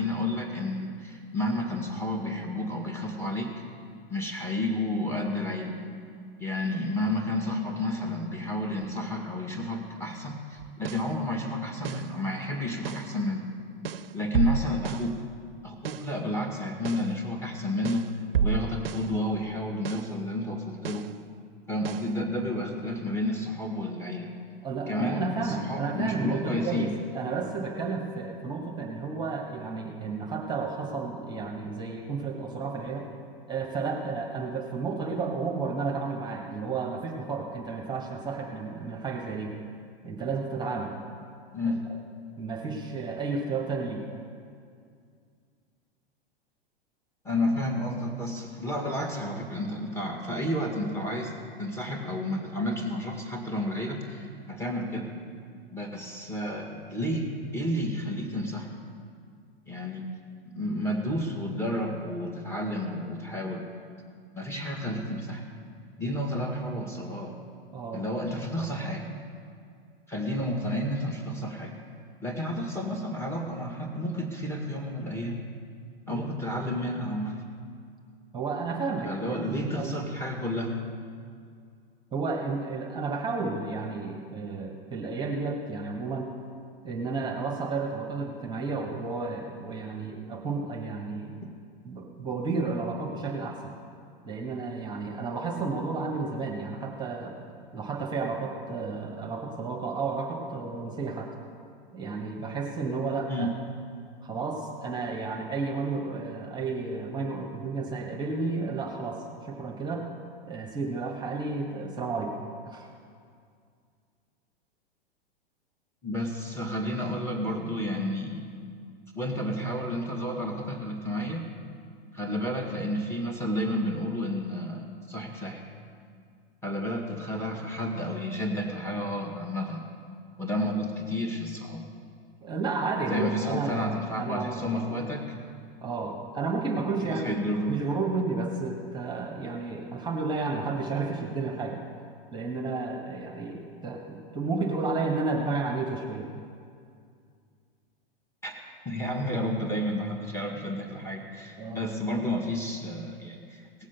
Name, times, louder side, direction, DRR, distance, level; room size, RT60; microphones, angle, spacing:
voice 1, 0.0-3.5 4.1-5.7 6.4-13.4 14.1-15.2 15.6-21.1 21.7-24.3 24.9-26.9 41.5-41.8 47.2-55.1 55.7-58.7 59.7-60.1 60.4-63.6 64.3-65.5 66.0-67.3 67.9-69.1 70.1-71.7 72.2-75.4 76.1-77.4 79.0-80.7 103.3-103.5 116.0-118.5 119.1-121.4 122.1-125.6 126.6-129.8 130.4-131.8 133.1-135.4 137.1-137.8 148.4-148.5 148.9-153.7, left 1 dB, 10° left, 0 dB, 1.9 m, -31 dB
Spacious drum pattern, 10.6-11.2 11.8-12.2 12.8-13.2 13.8-15.2 15.8-16.2 16.8-17.2 17.8-19.2 19.8-20.2 20.8-21.2 21.8-22.2, right 7 dB, 70° right, 0.5 m, -31 dB
voice 2, 24.6-33.1 33.5-39.6 40.0-41.0 41.6-42.0 42.4-44.0 67.7-68.0 76.1-76.3 78.3-80.0 82.1-86.3 86.8-91.4 91.8-93.7 94.2-97.4 97.7-101.3 101.9-103.5 104.2-110.1 110.4-112.3 112.7-112.9 132.4-133.9 134.2-135.1 135.8-137.4 137.7-141.8 142.3-146.3 151.6-151.8, right 4 dB, 15° right, 0 dB, 1.5 m, -32 dB
18.0 x 7.3 x 6.8 m, 2.2 s
figure-of-eight pair, 100°, 30 cm